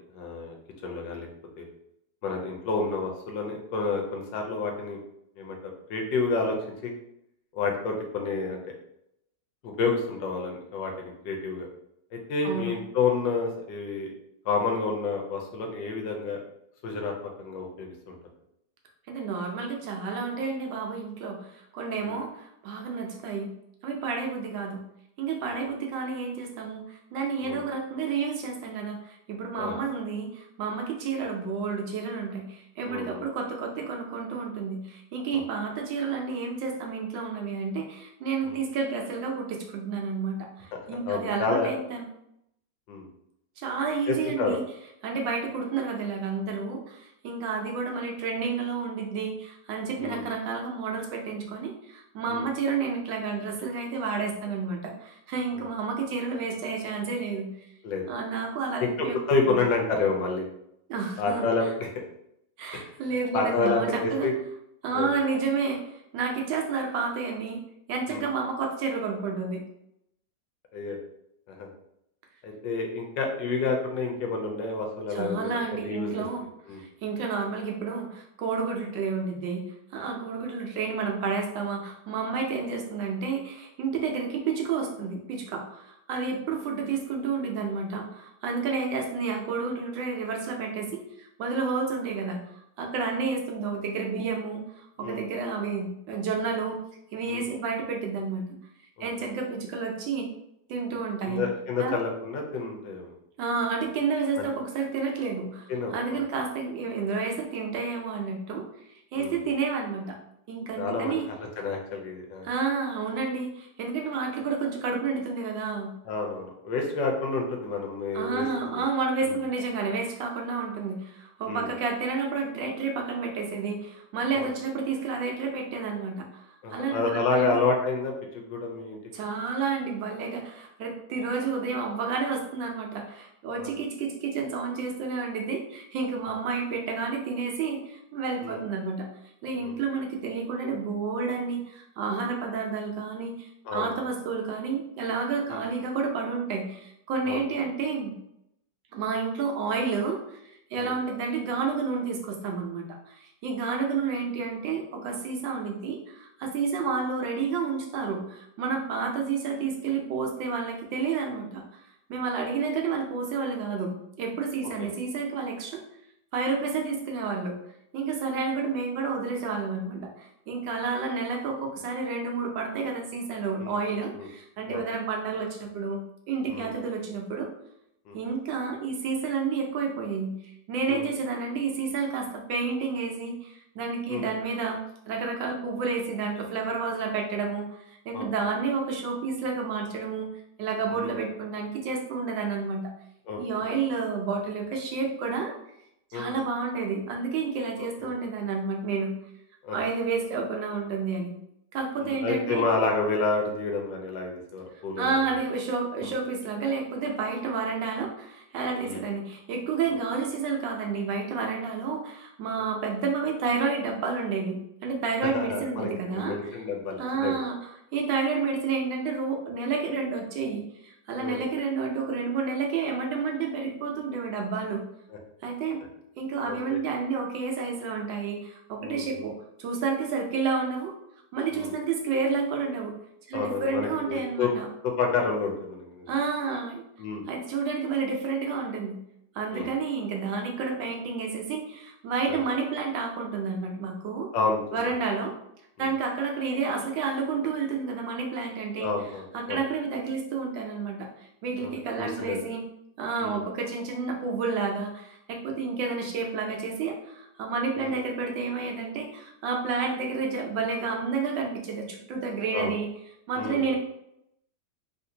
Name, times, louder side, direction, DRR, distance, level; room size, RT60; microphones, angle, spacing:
voice 1, 0.1-0.6 0.8-1.3 1.6-1.7 2.2-5.0 5.4-6.5 6.8-6.9 7.5-8.6 9.6-11.7 12.1-14.1 14.4-16.4 16.8-18.2 22.0-22.2 25.5-25.7 27.4-27.6 29.6-29.8 32.9-33.3 35.3-35.4 38.4-38.6 41.1-41.7 42.9-43.1 44.1-44.6 50.0-50.2 52.3-52.4 55.6-55.7 57.8-58.0 58.8-60.5 61.2-61.9 62.7-62.8 63.3-64.3 64.9-65.1 68.1-68.3 70.7-71.0 71.5-71.7 72.4-75.5 75.8-76.2 76.7-76.8 95.0-95.2 97.3-97.5 99.0-99.3 101.2-103.1 104.4-104.5 105.7-106.2 109.2-109.4 110.8-112.5 116.0-118.8 119.2-119.4 121.4-121.7 124.3-124.5 126.6-129.0 133.6-133.7 138.4-138.6 139.6-139.7 143.7-143.9 145.5-145.6 147.2-147.4 150.8-150.9 164.8-164.9 173.6-173.7 174.1-174.3 174.7-174.8 176.5-176.7 178.1-178.2 180.9-181.1 184.1-184.3 188.1-188.3 190.9-191.2 193.3-193.6 196.1-196.3 197.8-198.1 199.6-199.9 202.0-205.2 206.0-206.1 208.8-209.0 215.3-217.4 221.2-221.4 225.1-225.2 226.5-226.8 228.8-229.2 231.5-231.7 233.3-234.5 234.8-236.1 237.0-237.2 239.5-239.7 242.3-242.4 244.3-244.6 245.8-245.9 248.8-249.6 251.6-252.4 253.2-253.4 257.8-257.9 262.5-262.7 263.4-263.8, left 4 dB, 85° left, 2 dB, 1.4 m, -29 dB
voice 2, 12.4-12.8 19.1-23.5 23.8-24.8 25.2-42.1 43.6-44.6 45.0-57.5 58.1-59.2 59.5-59.6 60.9-61.4 62.6-64.3 64.8-67.6 67.9-69.6 75.1-76.4 76.8-79.7 79.9-92.4 92.8-96.8 97.1-98.5 99.0-100.3 100.7-101.5 101.8-102.0 103.4-105.7 105.9-108.6 109.1-110.2 110.5-111.3 112.4-115.9 118.1-127.6 129.1-139.1 139.4-148.2 148.9-150.4 150.7-161.8 162.1-165.8 166.3-167.6 167.9-177.5 178.1-180.3 180.7-190.3 190.6-192.9 193.4-195.5 196.1-199.1 199.7-201.3 201.7-202.7 204.7-216.6 217.0-224.8 225.4-225.8 226.2-230.9 231.3-233.0 233.3-234.7 236.1-236.8 237.3-239.0 239.3-244.3 244.7-245.3 245.8-248.9 249.3-251.1 251.4-252.6 253.0-262.9 263.3-263.8, right 5 dB, 90° right, 1 dB, 1.4 m, -30 dB
3.5 x 2.5 x 2.8 m, 0.77 s
omnidirectional pair, 2.0 m